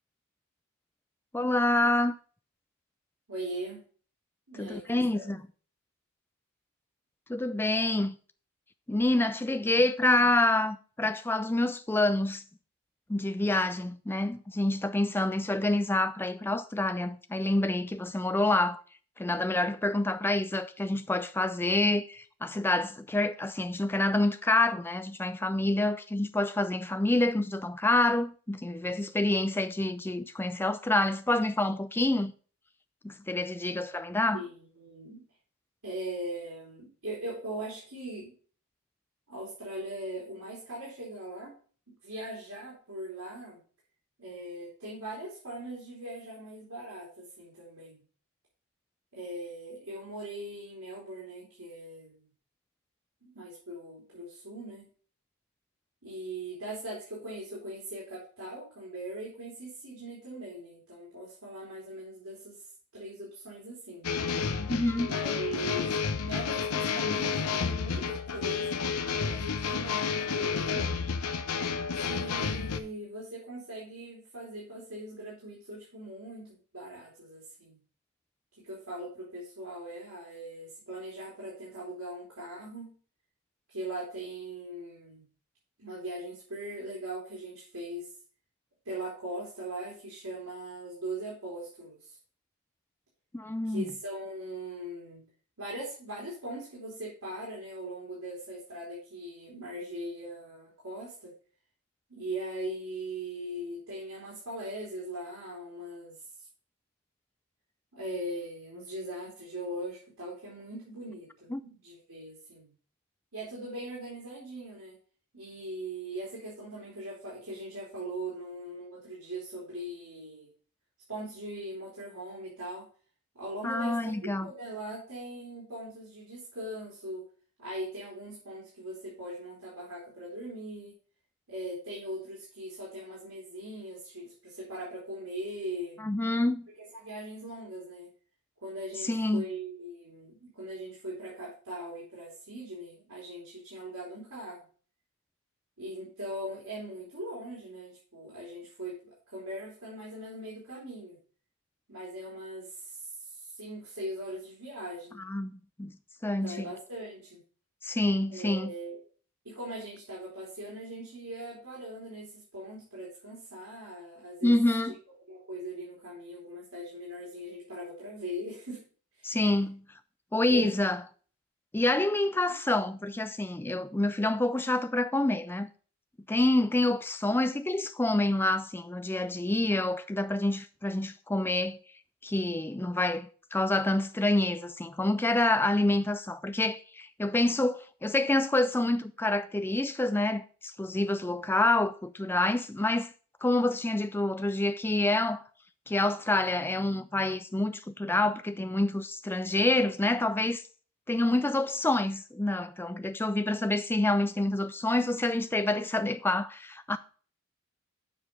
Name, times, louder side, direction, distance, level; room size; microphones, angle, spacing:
voice 1, 1.3-2.2 4.6-5.4 7.3-8.2 8.9-12.4 13.1-18.8 19.2-32.3 33.0-34.4 64.7-65.1 93.3-93.8 111.5-111.6 123.6-124.5 136.0-136.7 139.0-139.4 155.3-155.9 156.2-156.6 157.8-158.7 164.4-164.9 169.2-169.8 170.3-171.0 171.7-175.7 176.3-181.8 182.2-193.1 193.4-195.4 195.9-200.6 201.1-207.0, left 2 dB, 10° left, 0.3 m, -27 dB
voice 2, 3.3-3.8 4.5-5.2 33.7-33.8 34.3-35.2 35.8-38.3 39.3-41.5 41.9-43.6 44.2-48.0 49.1-52.2 53.2-54.9 56.0-62.7 62.9-64.1 65.0-68.9 69.1-70.9 71.9-77.8 78.6-82.9 83.7-85.2 85.8-88.1 88.8-92.2 93.6-95.2 95.6-101.3 102.1-106.2 107.9-112.7 113.3-114.9 115.3-120.5 121.1-122.9 123.3-127.2 127.6-130.9 131.5-136.0 136.8-138.1 138.6-144.6 145.8-151.2 151.9-155.2 156.4-157.4 158.3-159.0 159.4-164.6 165.3-168.8 169.2-169.4 170.4-170.7, right 1 dB, 85° right, 3.1 m, -40 dB
sound 1, 64.0-72.8, left 5 dB, 90° left, 0.8 m, -30 dB
7.6 x 4.9 x 4.9 m
head